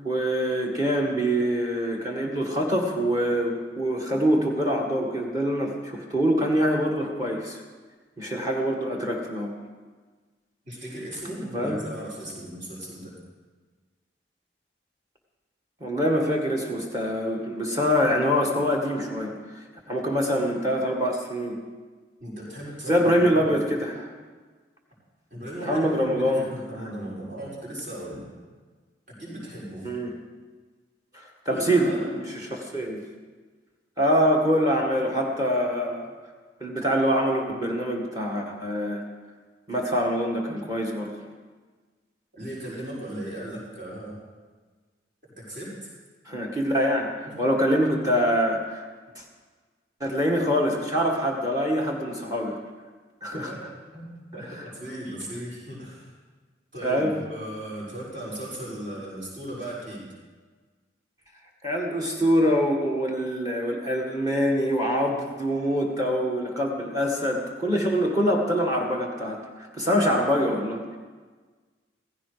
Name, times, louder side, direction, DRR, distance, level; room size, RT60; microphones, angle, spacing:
voice 1, 0.0-7.6 8.2-9.5 11.5-11.8 15.8-19.4 19.9-21.6 22.9-24.1 25.6-26.5 29.8-30.1 31.1-31.9 32.5-33.0 34.0-36.1 36.6-39.0 39.7-41.1 46.3-48.9 49.2-49.3 50.0-52.6 53.2-53.5 56.8-57.2 61.6-70.8, equal, 20° right, 0 dB, 1.9 m, -24 dB
voice 2, 10.6-13.1 22.2-23.5 25.3-28.3 29.1-29.9 31.5-32.2 42.3-44.2 45.4-45.9 47.2-47.3 53.3-56.1 56.7-60.1, right 1 dB, 45° right, -6 dB, 6.3 m, -37 dB
16.0 x 16.0 x 5.1 m, 1.4 s
head